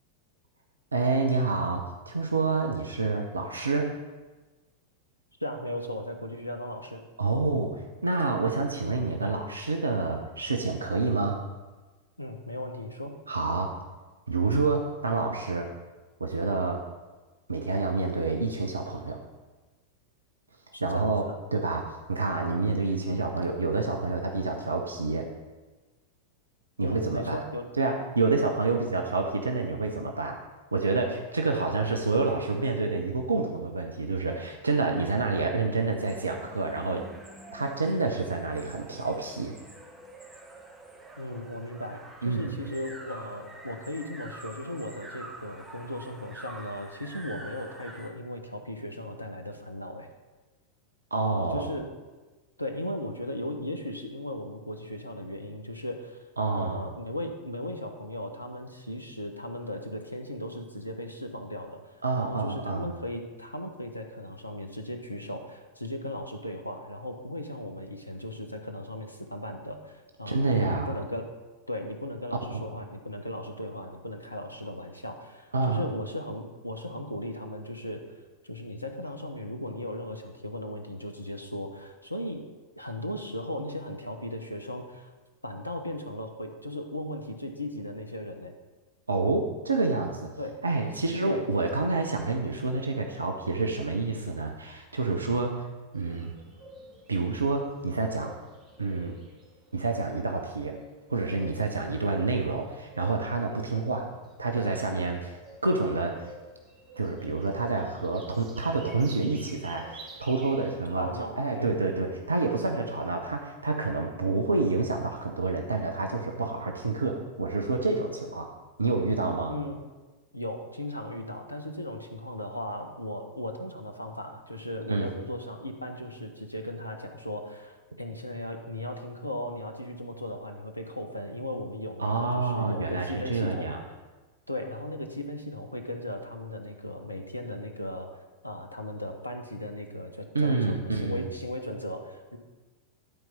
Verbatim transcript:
哎，你好，听说你是老师是啊，没有错，我在国际学校当老师。哦，那我想请问你个老师的事情可以吗？嗯，没有问题，说。好，比如说当老师，我觉得每天要面对一群小朋友，然是这样子的。后对吧？你看啊，你面对一群小朋友，有的小朋友他比较调皮，你会怎嗯，么办？没错，有对啊，有的小朋友比较调皮，真的你会怎么办？我觉得这个好像是所有老师面对的一个共同的问题，就是真的你在那里认真的在讲课，然后他真的是在那里很调皮。嗯，我明白。就是其嗯实呃，我可以这么说，就是我的这个工作生活上呢，其实我没有太多因为调皮学生而带来的烦恼。哎，呃，就哦是对，因为我觉得有，也许是因为我们国际学校的原因，就是呃，哦每位每位小朋友，他们其实他们的这个天性都是直接被释放掉的。哦呃，就是他们哦可以，他们可以在课堂上面直接举手，直接跟老师对话，然后不会像我们以前就是在课堂上面死板板的。呃，真的你不呀？能跟，对，你不能跟老师说哦话，你不能跟老师对话，你不能开老师的玩笑。就是哦我是很我是很鼓励他们，就是就是你在课堂上面，如果你有任何想提问的问题，你就直接说。所以很多时候那些很调皮的学生，反倒变成了回就是问问题最积极的那些人呢。哦，这个样子。对哎，其实对，我刚才想跟你说的这个调皮是什么意思呢？就是说，嗯，比如说你在讲，嗯，你在讲一道题，或者是你在讲一段内容，然后他呢不听话，他就在下面各种的，就是比如说他在和同他的同学一起在偷偷的什么，吵闹。哎，对对对，他也不算是吵闹，他他可能不会影响到很多人，但是他就是不好好听课。我是说这种情况，你有遇到吗？嗯，有经常遇到，但是这种情况的话，我我通常的方法就是我在工作嗯上一般就是直接跟他讲说，哎，你现在要你要听课哦，你要继续这么做的话，你会被扣分，因为我们有那个就是有哦，原来是那个积分系统。这样。对，然后那个积分系统会跟着他们的那个每天的那个啊、他们的班级的那个叫叫叫什么行为嗯嗯行为准则。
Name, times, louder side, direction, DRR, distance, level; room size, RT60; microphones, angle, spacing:
voice 1, 0.9-4.0 7.2-11.5 13.3-13.8 14.3-15.7 16.2-16.9 17.5-19.2 20.8-25.3 26.8-27.4 27.8-30.4 30.7-37.1 37.5-39.5 42.2-42.5 51.1-51.7 56.4-56.9 62.0-62.9 70.3-70.9 72.5-72.6 75.5-75.8 89.1-90.3 90.6-95.7 95.9-96.3 97.1-98.4 98.8-99.2 99.7-100.8 101.1-104.1 104.4-106.3 107.0-111.1 111.4-118.5 118.8-119.5 124.9-125.1 132.0-133.8 140.3-141.2, right 3 dB, 75° right, 3 dB, 0.7 m, -28 dB
voice 2, 5.4-7.0 12.2-13.2 20.7-21.4 26.8-27.7 41.2-50.1 51.5-51.9 52.6-56.2 56.6-71.3 71.7-78.0 78.4-82.4 82.8-85.1 85.4-88.5 90.4-90.6 91.2-91.4 103.5-103.7 110.9-111.8 119.5-119.8 120.3-133.7 134.5-138.1 138.4-142.4, left 1 dB, 85° left, 5 dB, 0.9 m, -37 dB
sound 1, 36.1-48.1, right 2 dB, 15° right, 1.4 m, -47 dB
sound 2, 95.9-110.7, right 1 dB, 35° right, 1.8 m, -50 dB
11.0 x 4.5 x 5.4 m, 1.2 s
figure-of-eight pair, 90°, 0 cm